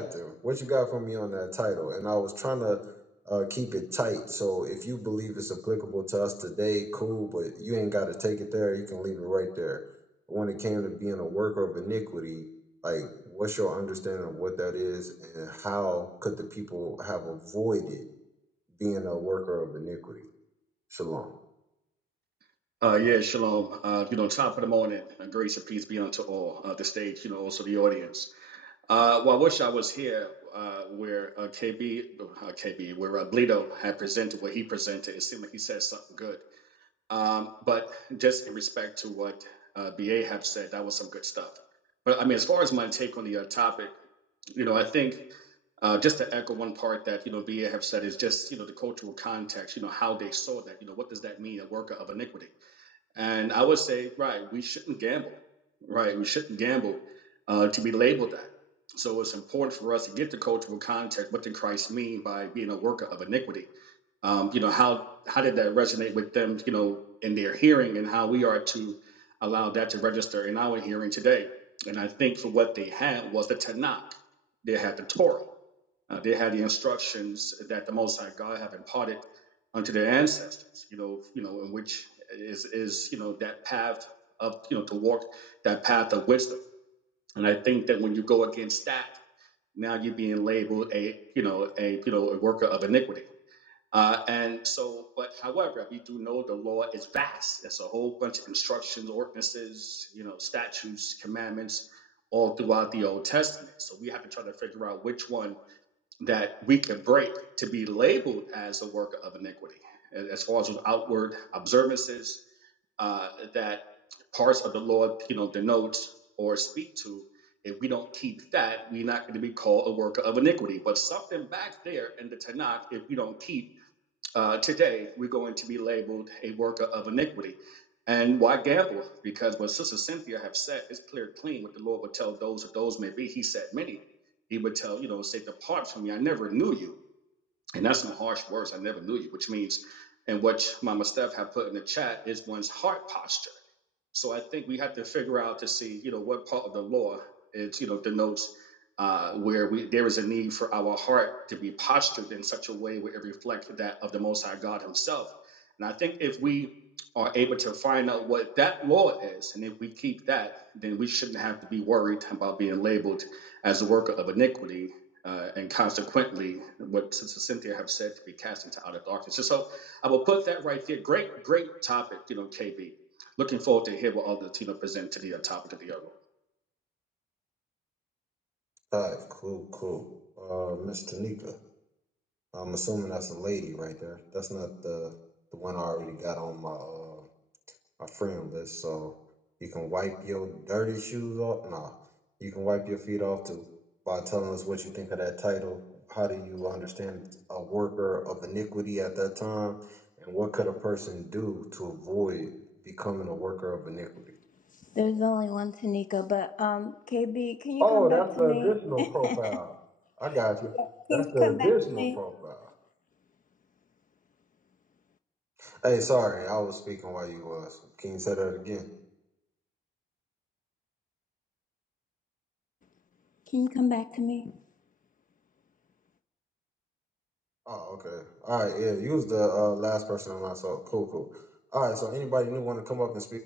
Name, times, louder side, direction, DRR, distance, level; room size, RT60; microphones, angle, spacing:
voice 1, 0.0-2.8 3.3-9.8 10.3-12.5 12.8-18.0 18.8-20.3 20.9-21.3 178.9-180.1 180.4-181.6 182.5-185.1 185.5-187.3 188.0-189.1 189.6-191.9 192.4-193.6 194.1-195.8 196.1-197.2 197.5-202.5 202.8-204.1 207.8-209.7 210.2-210.7 211.3-212.7 215.6-218.8 227.7-231.4 231.7-233.4, right 1 dB, 15° right, 7 dB, 5.8 m, -31 dB
voice 2, 22.8-36.4 37.1-41.5 42.1-43.9 44.5-45.5 45.8-52.5 53.1-55.4 55.9-56.9 57.5-58.5 58.9-63.9 64.2-68.9 69.4-71.5 71.8-74.0 74.6-75.4 76.1-79.2 79.7-84.1 84.4-86.6 87.3-89.1 89.8-93.2 93.9-102.0 102.3-105.6 106.2-107.3 107.6-109.5 109.8-112.4 113.0-113.8 114.3-116.1 116.4-117.2 117.6-123.6 124.3-127.8 128.1-134.0 134.5-136.9 137.7-143.5 144.1-147.3 147.5-148.7 149.0-156.7 157.1-160.5 160.8-164.9 165.2-168.1 168.4-172.9 173.4-176.1, right 6 dB, 55° right, 6 dB, 1.6 m, -29 dB
voice 3, 204.9-209.4 210.7-211.7 212.0-212.2 223.5-224.6, left 6 dB, 40° left, 8 dB, 1.2 m, -29 dB
29.5 x 23.5 x 8.0 m, 0.92 s
cardioid pair, 90°, 20 cm